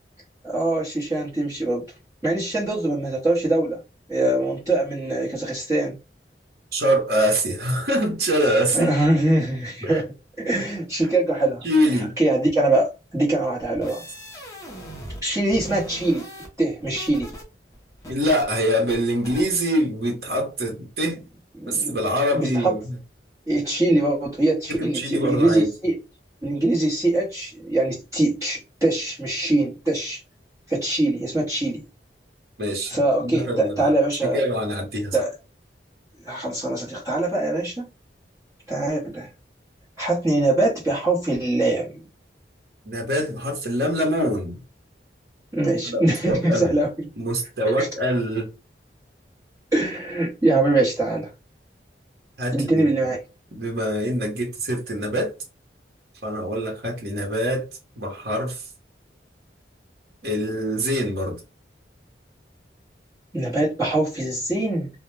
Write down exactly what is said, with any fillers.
اه الشيشان تمشي برضه، مع ان الشيشان دي اصلا ما تعتبرش دوله، هي منطقه من كازاخستان. شرق آسيا. شرق آسيا. شيكاغو حلوه. شيلي. اوكي هديك انا بقى، هديك انا واحده حلوه بقى. شيلي دي اسمها تشيلي، ت مش شيلي. لا هي بالإنجليزي بيتحط ت، بس بالعربي بتتحط إيه، تشيلي برضه، هي ممكن تشيلي تشيلي برضه بالانجليزي عادي. سي، بالانجليزي سي اتش يعني تيتش، تش مش شين تش، فتشيلي اسمها تشيلي. ماشي، فا اوكي تع- تعالى يا باشا. إجابة هنعديها صح. تع- خلاص خلاص يا صديقي، تعالى بقى يا باشا، تعالى. هات لي نبات بحرف اللام. نبات بحرف اللام، ليمون. ماشي. لا مستواك سهلة قل. أوي. مستواك قل. يا عم ماشي تعالى، هات اديني لي، باللي معاك. بما إنك جبت سيرة النبات، فأنا أقول لك هات لي نبات بحرف الزين برضه. نبات بحرف الزين.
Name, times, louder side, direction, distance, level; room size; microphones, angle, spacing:
voice 1, 0.4-1.8 2.2-3.8 4.1-6.0 8.7-10.1 10.4-11.7 11.9-14.0 15.2-16.3 16.6-17.3 21.6-22.0 22.3-22.7 23.5-26.0 26.4-30.2 30.7-31.8 32.9-34.4 35.1-35.3 36.2-37.9 38.7-39.3 40.0-42.0 45.5-47.1 47.8-47.9 49.7-51.3 52.5-53.2 63.3-64.9, right 2 dB, 15° right, 0.9 m, -23 dB
voice 2, 6.7-8.9 9.8-10.0 11.6-12.1 18.1-21.2 21.7-23.0 24.7-25.7 32.6-33.9 34.2-35.2 42.8-44.6 45.8-46.8 47.2-48.5 52.4-52.9 53.5-55.3 56.2-57.7 58.0-58.6 60.2-61.4, equal, 65° right, 0.9 m, -24 dB
sound 1, 13.6-15.2 15.5-17.4 17.7-18.4 18.9-19.0 19.2-19.4, equal, 20° left, 0.6 m, -39 dB
2.2 x 2.1 x 3.1 m
head